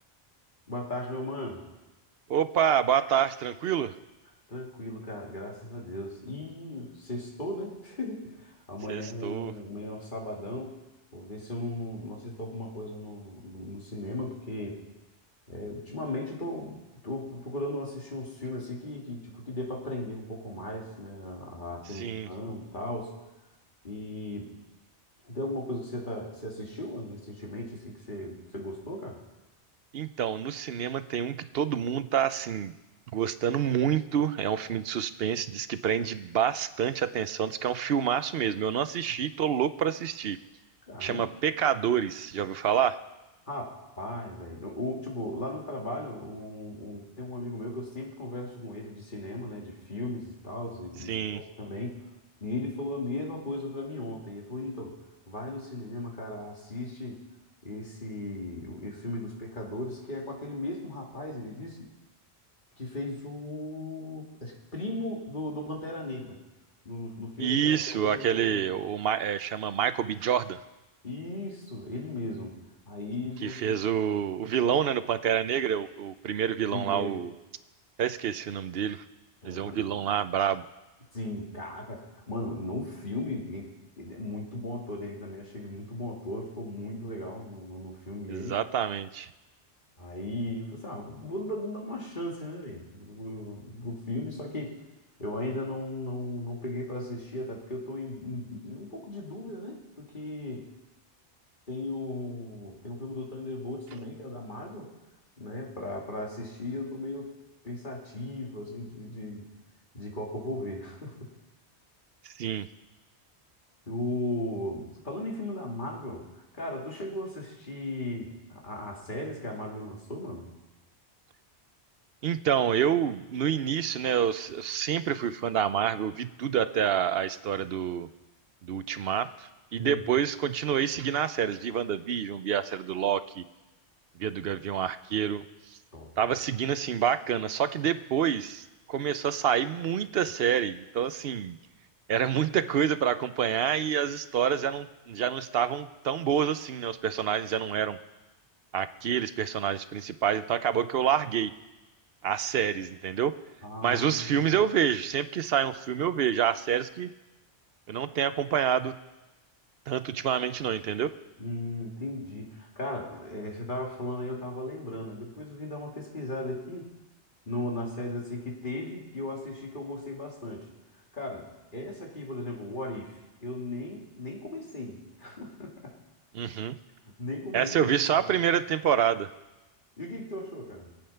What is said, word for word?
Boa tarde, meu mano. Opa, boa tarde, tranquilo? Tranquilo, cara, graças a Deus. E sextou, né? Amanhã, Sextou. amanhã é um sabadão. Vou ver se eu não, não assisto alguma coisa no, no- no cinema, porque é, ultimamente eu tô, tô procurando assistir uns filmes assim que, que, tipo, que dê pra aprender um pouco mais, né? A, a Sim. televisão e tal. E tem alguma coisa que você, tá, que você assistiu mano, recentemente, assim, que você, que você gostou, cara? Então, no cinema tem um que todo mundo tá assim gostando muito. É um filme de suspense, diz que prende bastante atenção, diz que é um filmaço mesmo. Eu não assisti, tô louco pra assistir. Chama Caramba. Pecadores, já ouviu falar? Rapaz, velho. O, tipo, lá no trabalho, o, o- tem um amigo meu que eu sempre converso com ele de cinema, né? De filmes e tal, e minha Sim. esposa também. E ele falou a mesma coisa pra mim ontem. Ele falou, então, vai no cinema, cara, assiste esse, esse filme dos Pecadores, que é com aquele mesmo rapaz, ele disse, que fez o acho que primo do, do Pantera Negra. No, no filme que vai ter o Isso, Pantera aquele Negra. o, Ma- é, chama Michael B. Jordan, Isso, ele mesmo. Aí que ele fez o, o vilão, né, no Pantera Negra, o, o primeiro o vilão lá, primeiro. o até esqueci o nome dele, mas é um vilão lá brabo. Sim, cara. Mano, no filme, ele, ele é muito bom ator. Ele também achei ele muito bom ator. Ficou muito legal no, no- no filme dele. Exatamente. Aí, sabe, vou dar dar uma chance, né, velho? Pro pro filme, só que eu ainda não, não, não peguei pra assistir, até porque eu tô em, em- em um pouco de dúvida, né? Porque tem o, tem o filme do Thunderbolts também, que é da Marvel, né? Pra, pra assistir, eu tô meio pensativo, assim, de, de, de qual que eu vou ver. Sim. O, falando em filme da Marvel, cara, tu chegou a assistir a- as séries que a Marvel lançou, mano? Então, eu no início, né, eu, s- eu sempre fui fã da Marvel, eu vi tudo até a, a história do, do Ultimato, e Uhum. depois continuei seguindo as séries, vi WandaVision, vi a série do Loki, vi a do Gavião Arqueiro, Top. tava seguindo assim bacana, só que depois começou a sair muita série, então assim, era muita coisa para acompanhar e as histórias já não, já não estavam tão boas assim, né, os personagens já não eram aqueles personagens principais, então acabou que eu larguei as séries, entendeu? Mas os Ah, filmes eu vejo. Sempre que sai um filme eu vejo. As séries que eu não tenho acompanhado tanto ultimamente não, entendeu? hum, entendi. Cara, é, você tava falando aí, eu tava lembrando. Depois eu vim dar uma pesquisada aqui no, nas séries assim que teve e eu assisti que eu gostei bastante. Cara, essa aqui, por exemplo, What If, eu nem, nem comecei. Uhum. Nem Essa comecei eu a vi só a assistir. primeira temporada. E o que que tu achou, cara?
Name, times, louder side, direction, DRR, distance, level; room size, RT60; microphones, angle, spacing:
voice 1, 0.7-1.6 4.5-10.7 11.1-14.8 15.5-16.8 17.0-23.1 23.8-24.5 25.2-29.2 39.1-39.2 40.9-41.3 43.5-52.0 52.4-55.0 55.3-57.2 57.6-61.9 62.8-66.4 66.8-68.8 71.0-72.5 72.9-73.7 76.5-77.3 79.4-79.9 81.1-83.7 84.0-88.6 90.0-94.8 95.2-100.6 101.7-104.9 105.4-107.3 107.6-109.4 109.9-111.3 113.9-116.3 116.5-120.5 129.8-130.0 135.9-136.1 153.6-154.5 161.4-166.9 167.5-170.7 171.1-171.5 171.7-175.9 177.2-178.3 180.0-180.9, left 1 dB, 45° left, -1 dB, 2.7 m, -37 dB
voice 2, 2.3-3.9 8.9-9.5 21.9-22.3 29.9-32.7 33.1-40.4 41.0-43.0 51.1-51.4 67.4-70.6 73.4-77.3 78.0-79.0 79.4-80.6 88.3-89.3 112.2-112.7 122.2-128.1 128.6-133.4 134.2-135.5 136.2-138.6 138.9-141.6 142.1-148.0 148.7-151.5 152.2-153.4 153.8-157.1 157.9-159.0 159.9-161.1 176.3-176.8 177.5-179.3, right 9 dB, 65° right, 13 dB, 0.8 m, -27 dB
22.5 x 8.8 x 5.6 m, 1.1 s
omnidirectional pair, 1.1 m